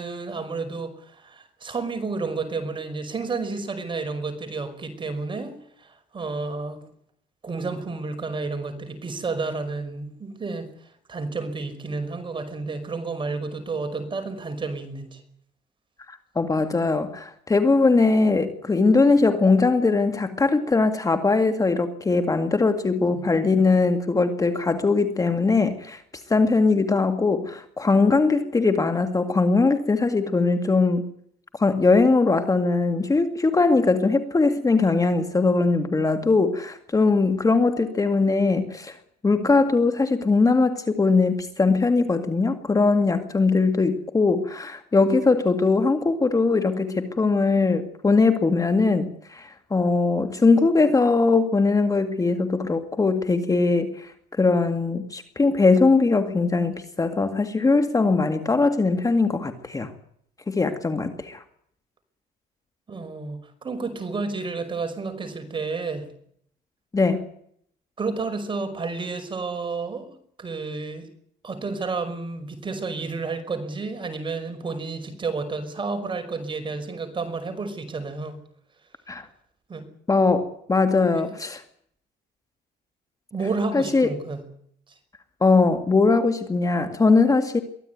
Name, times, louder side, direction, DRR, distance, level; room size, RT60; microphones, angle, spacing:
voice 1, 0.0-6.8 7.4-10.7 11.1-15.2 23.0-23.3 62.9-66.1 68.0-71.1 71.4-78.4 79.7-79.8 81.0-81.3 83.3-84.4, right 4 dB, 30° right, 7 dB, 5.6 m, -31 dB
voice 2, 16.1-26.0 26.3-31.0 31.5-39.0 39.2-54.1 54.4-59.9 60.5-61.4 66.9-67.3 79.1-79.3 80.1-81.6 83.7-84.1 85.4-87.6, left 3 dB, 20° left, 7 dB, 2.0 m, -21 dB
23.5 x 15.5 x 9.5 m, 0.67 s
cardioid pair, 110°, 17 cm